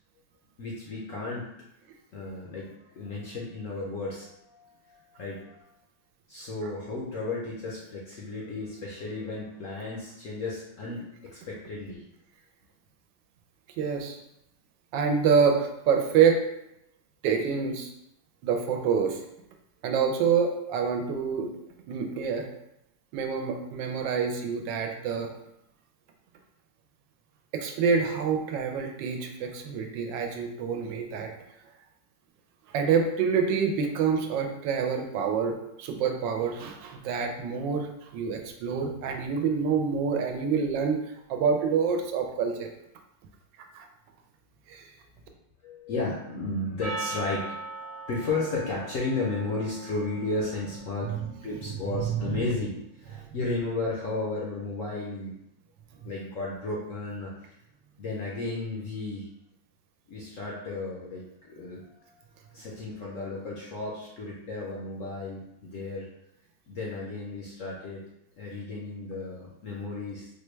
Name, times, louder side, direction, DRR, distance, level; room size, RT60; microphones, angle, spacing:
voice 1, 0.6-1.5 2.1-5.8 6.3-12.0 45.6-51.1 51.4-55.3 56.0-57.5 58.0-59.3 60.1-66.1 66.7-68.0 68.4-70.3, left 3 dB, 65° left, -4 dB, 0.8 m, -34 dB
voice 2, 13.8-14.2 14.9-16.4 17.2-17.9 18.4-19.2 19.8-21.5 21.9-22.5 23.1-25.3 27.5-31.3 32.7-41.0 41.3-42.7 43.7-43.9 44.7-44.9 51.7-52.2 53.2-53.3, right 6 dB, 80° right, 4 dB, 1.2 m, -27 dB
Percussion, 46.8-51.4, right 3 dB, 55° right, 1.1 m, -40 dB
4.3 x 2.2 x 3.1 m, 0.81 s
omnidirectional pair, 2.0 m